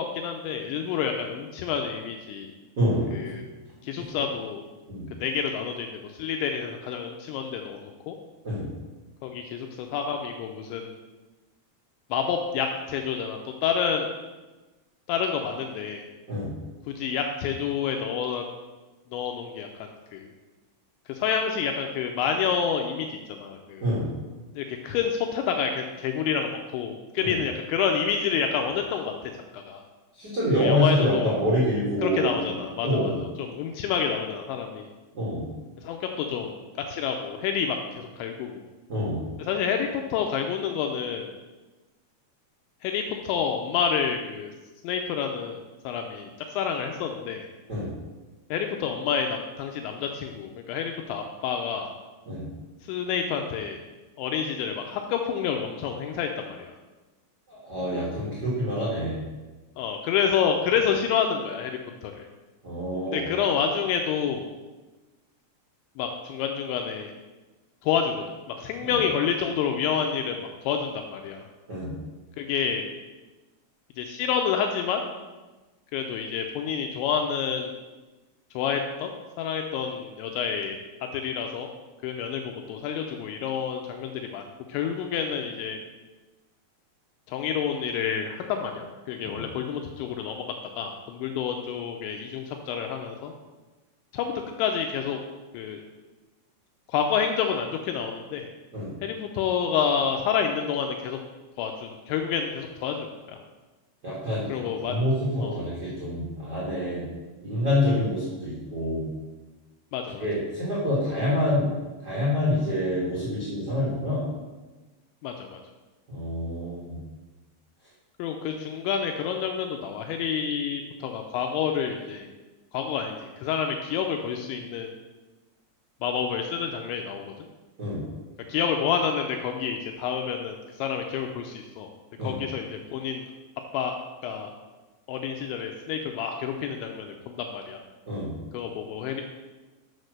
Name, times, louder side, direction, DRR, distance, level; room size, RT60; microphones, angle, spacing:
voice 1, 0.0-2.5 3.1-3.5 3.8-4.7 5.2-7.8 8.1-8.2 9.2-10.9 12.1-14.1 15.1-16.1 16.9-18.4 19.1-20.3 21.1-23.8 24.6-29.1 29.5-29.8 30.6-31.3 32.0-34.9 35.8-36.5 36.9-38.6 39.4-41.3 42.8-44.5 44.8-45.6 45.8-47.5 48.5-51.9 52.9-53.8 54.2-56.7 59.8-61.8 62.0-62.3 63.1-64.5 66.0-67.1 67.8-68.2 68.6-71.4 72.4-72.9 74.0-75.0 75.9-77.7 78.5-79.1 79.4-80.8 81.1-81.7 82.0-85.8 87.3-90.5 90.8-93.3 94.1-94.3 94.6-95.2 95.5-95.8 96.9-98.5 99.0-101.2 101.6-103.4 104.5-105.0 105.4-105.6 109.9-110.3 115.2-115.6 118.2-122.3 122.7-124.9 126.0-127.3 128.5-131.9 132.2-133.3 133.7-133.9 134.2-134.5 135.1-137.8 138.5-139.2, left 7 dB, 85° left, 4 dB, 2.9 m, -28 dB
voice 2, 2.8-3.1 4.0-4.1 4.9-5.1 8.4-8.7 16.3-16.5 23.8-24.1 27.2-27.4 30.2-32.5 32.8-33.2 35.1-35.4 38.9-39.2 47.7-47.9 52.3-52.4 57.5-59.2 62.6-63.2 68.8-69.0 71.7-71.9 89.2-89.4 98.7-98.9 104.0-107.0 107.4-109.1 110.2-111.7 112.0-114.3 116.1-117.0 127.8-128.0 132.2-132.4 138.0-138.3, left 1 dB, 40° right, -7 dB, 1.4 m, -26 dB
7.2 x 6.3 x 6.5 m, 1.2 s
omnidirectional pair, 5.3 m